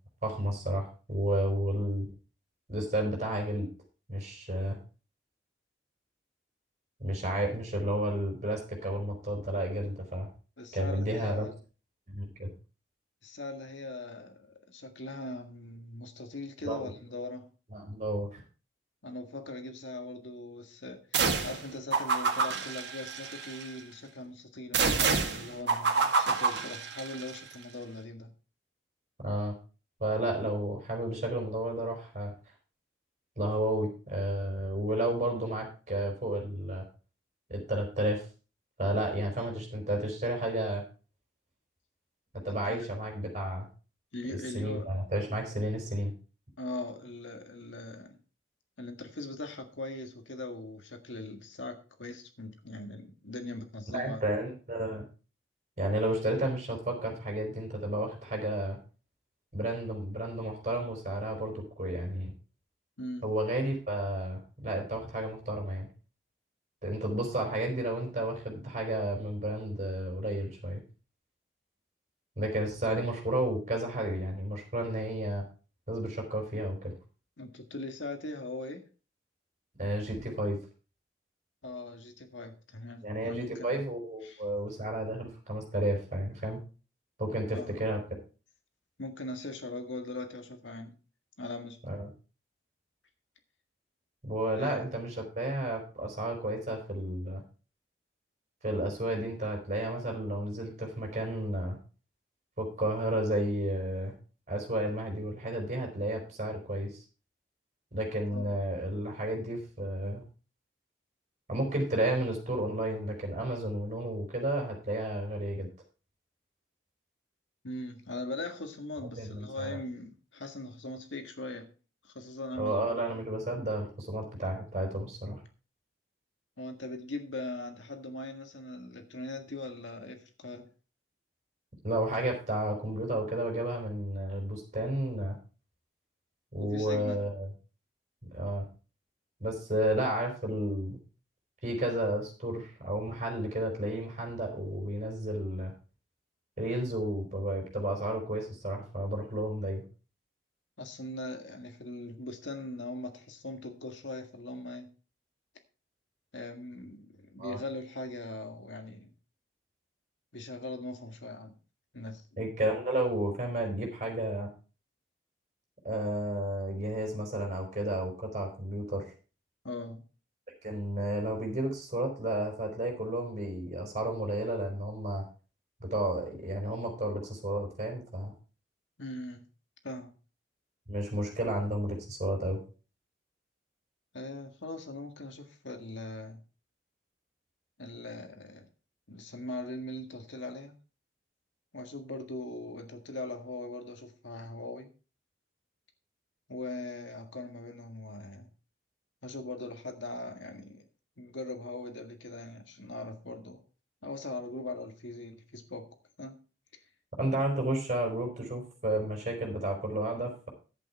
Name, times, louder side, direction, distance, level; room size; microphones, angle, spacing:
voice 1, 0.2-2.1 2.7-3.7 4.1-4.8 7.0-10.3 10.7-11.5 12.1-12.5 16.6-16.9 17.7-18.4 29.2-29.5 30.0-32.3 33.4-36.8 37.5-38.2 38.8-40.8 42.4-43.7 44.5-46.1 53.9-55.0 55.8-58.8 59.5-62.3 63.2-65.9 66.8-70.8 72.4-75.4 75.9-77.0 79.8-80.6 83.0-86.6 87.2-88.0 91.9-92.1 94.2-97.4 98.6-101.8 102.6-104.2 104.5-107.0 107.9-110.2 111.5-115.7 119.0-119.8 122.6-125.4 131.8-135.4 136.5-137.5 138.3-138.7 139.4-141.0 141.6-145.7 146.6-149.8 157.4-157.6 162.4-164.5 165.8-169.1 170.6-175.2 175.8-178.3 180.9-182.6 207.2-210.5, right 1 dB, 40° right, 4.5 m, -32 dB
voice 2, 10.6-11.6 13.2-17.5 19.0-28.3 42.5-42.9 44.1-44.9 46.6-48.2 48.8-54.2 63.0-63.3 77.4-78.9 81.6-83.8 84.2-84.4 87.5-87.8 89.0-91.0 91.4-91.8 94.6-94.9 108.3-108.5 117.6-121.7 122.0-122.9 126.6-130.7 136.6-137.2 150.8-154.9 156.3-159.1 160.3-161.6 161.9-162.2 169.6-170.0 179.0-179.5 179.8-180.1 184.1-186.4 187.8-188.7 189.1-190.7 191.7-194.9 196.5-198.5 199.2-200.8 201.2-203.6 204.0-205.9 206.2-206.3, left 2 dB, 85° left, 1.8 m, -40 dB
sound 1, 21.1-21.6 21.9-23.7 24.7-27.3, right 4 dB, 70° right, 1.9 m, -28 dB
11.0 x 8.5 x 4.3 m
head